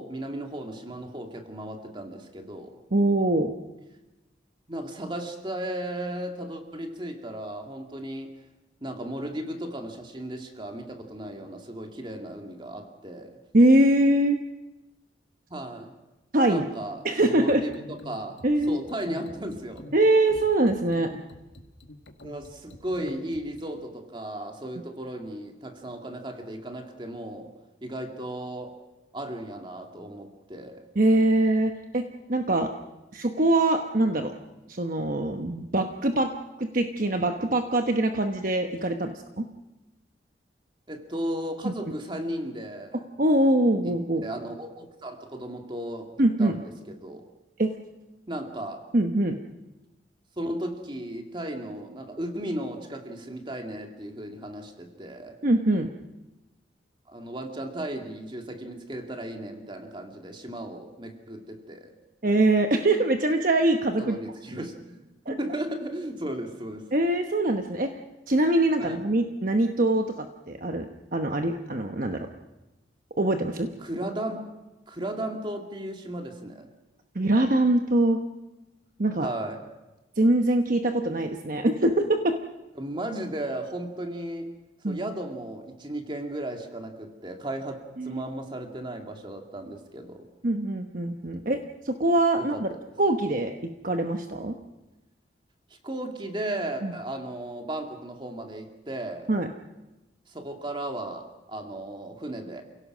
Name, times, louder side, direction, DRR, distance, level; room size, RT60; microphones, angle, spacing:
voice 1, 0.0-2.8 4.7-8.3 8.8-13.4 15.5-15.9 16.5-18.4 18.7-19.8 22.2-27.5 27.8-28.8 29.1-30.8 40.9-43.1 43.8-43.9 44.2-46.1 46.4-47.3 48.3-48.8 50.4-55.4 57.1-61.9 64.0-66.9 68.8-69.0 73.8-74.5 74.9-76.7 79.2-79.6 82.8-84.5 84.9-90.3 92.4-92.6 95.8-99.3 100.3-102.6, right 1 dB, 25° right, 4 dB, 2.2 m, -35 dB
voice 2, 2.9-3.5 13.5-14.4 16.3-16.7 17.0-17.6 18.4-18.8 19.9-21.1 30.9-32.0 32.3-32.7 33.1-34.3 34.7-36.3 36.6-39.5 41.6-41.7 43.2-44.2 46.2-46.6 47.6-47.7 48.9-49.4 55.4-55.9 62.2-64.2 64.5-64.6 65.3-65.4 66.9-67.9 68.3-72.3 73.2-73.7 77.1-78.2 79.0-79.3 80.2-82.3 84.8-85.0 88.0-88.2 90.4-91.6 91.8-92.7 93.0-94.6 96.8-96.9 99.3-99.5, right 1 dB, 45° right, 5 dB, 1.1 m, -23 dB
sound 1, 17.5-23.7, left 1 dB, 70° left, 1.8 m, -47 dB
28.5 x 17.0 x 6.3 m, 1.0 s
head